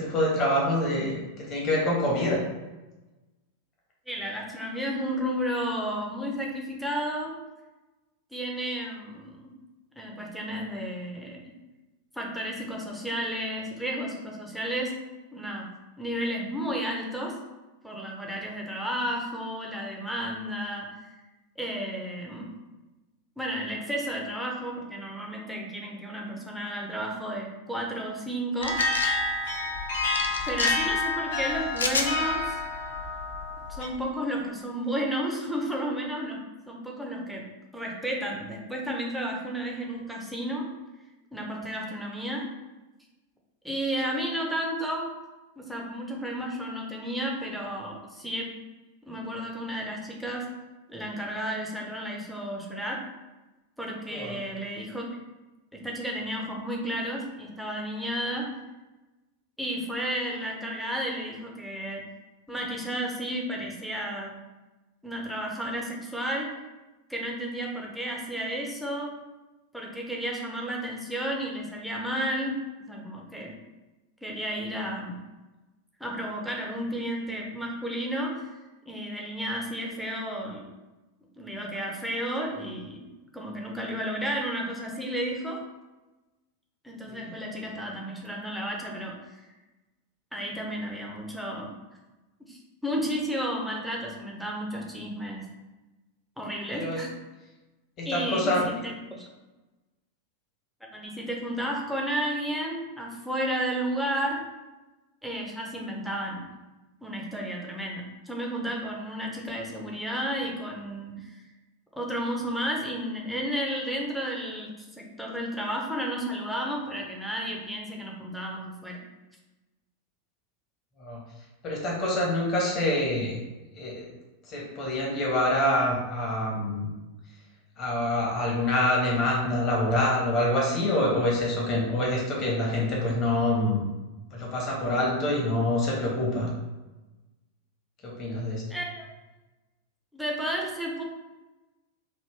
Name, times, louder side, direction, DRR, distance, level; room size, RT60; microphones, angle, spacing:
voice 1, 0.0-2.4 54.1-54.3 87.1-87.3 96.7-97.0 98.0-98.7 121.0-121.2 121.6-123.4 123.8-124.1 124.5-126.9 127.8-133.8 134.3-136.5 138.0-138.6, left 1 dB, 30° left, -3 dB, 1.1 m, -26 dB
voice 2, 4.1-7.3 8.3-9.5 10.0-11.4 12.1-14.9 15.3-15.7 16.0-17.3 17.8-21.1 21.6-22.5 23.4-28.8 30.5-32.6 33.7-36.4 36.7-37.4 37.7-40.7 41.3-42.4 43.6-45.1 45.6-48.5 49.0-50.5 50.9-53.0 53.8-55.0 55.7-58.5 59.6-62.0 62.5-64.3 65.0-66.5 67.1-69.1 69.7-73.5 74.2-75.2 76.0-78.4 78.9-80.6 81.4-83.0 83.3-85.6 86.8-89.1 90.3-91.7 92.5-95.4 96.4-97.1 98.0-99.3 100.9-104.4 105.2-106.5 107.0-111.4 111.9-119.0 138.7-139.1 140.1-141.0, equal, ahead, -2 dB, 0.7 m, -32 dB
sound 1, 28.6-29.1 30.1-30.7 31.7-32.1, left 4 dB, 70° left, 0.3 m, -29 dB
sound 2, 28.6-33.9, left 3 dB, 55° left, 0.9 m, -29 dB
3.2 x 2.5 x 3.4 m, 1.1 s
figure-of-eight pair, 90°, 0 cm